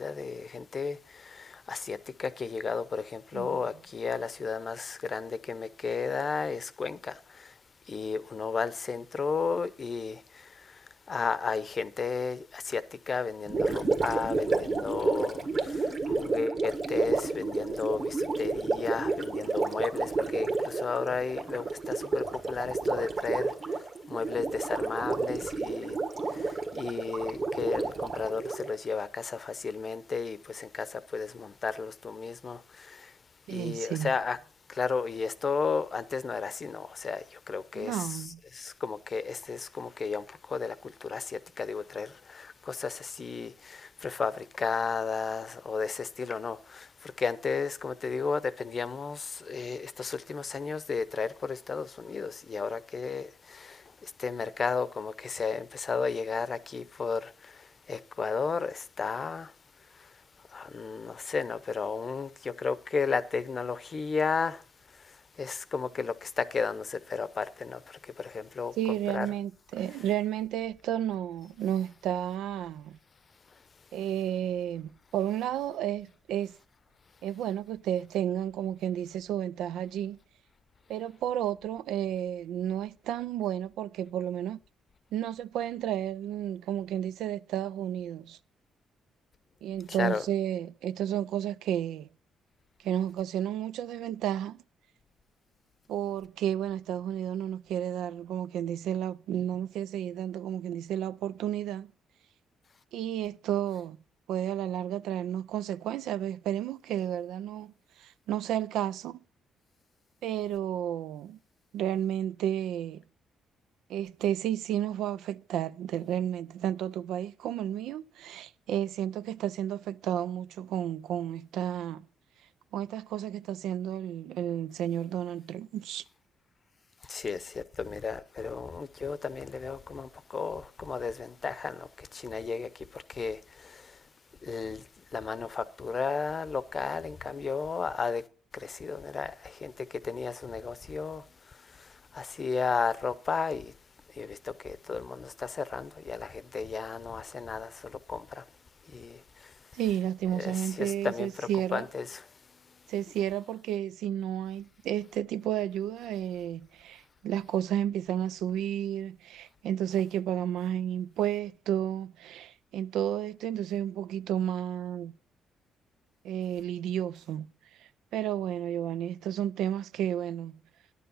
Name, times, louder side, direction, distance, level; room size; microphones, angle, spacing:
voice 1, 0.0-7.6 7.9-26.0 26.2-33.2 33.5-34.4 34.7-59.5 59.9-64.6 64.9-69.3 89.9-90.2 127.0-134.0 134.4-138.2 138.5-143.7 144.1-148.5 148.8-149.6 150.4-152.3, left 5 dB, 40° left, 0.7 m, -34 dB
Gurgling, 13.5-28.7, right 3 dB, 45° right, 1.7 m, -31 dB
voice 2, 33.5-34.1 37.8-38.4 68.8-73.0 73.9-76.5 77.2-80.2 80.9-84.6 85.1-88.4 89.6-92.1 92.8-94.6 95.9-101.9 102.9-104.0 104.3-107.7 108.0-109.2 110.2-111.4 111.7-113.0 113.9-122.1 122.7-126.0 149.7-151.8 152.9-165.1 166.2-167.5 167.8-170.6, right 10 dB, 85° right, 0.4 m, -32 dB
10.0 x 7.0 x 5.5 m
cardioid pair, 90°, 0 cm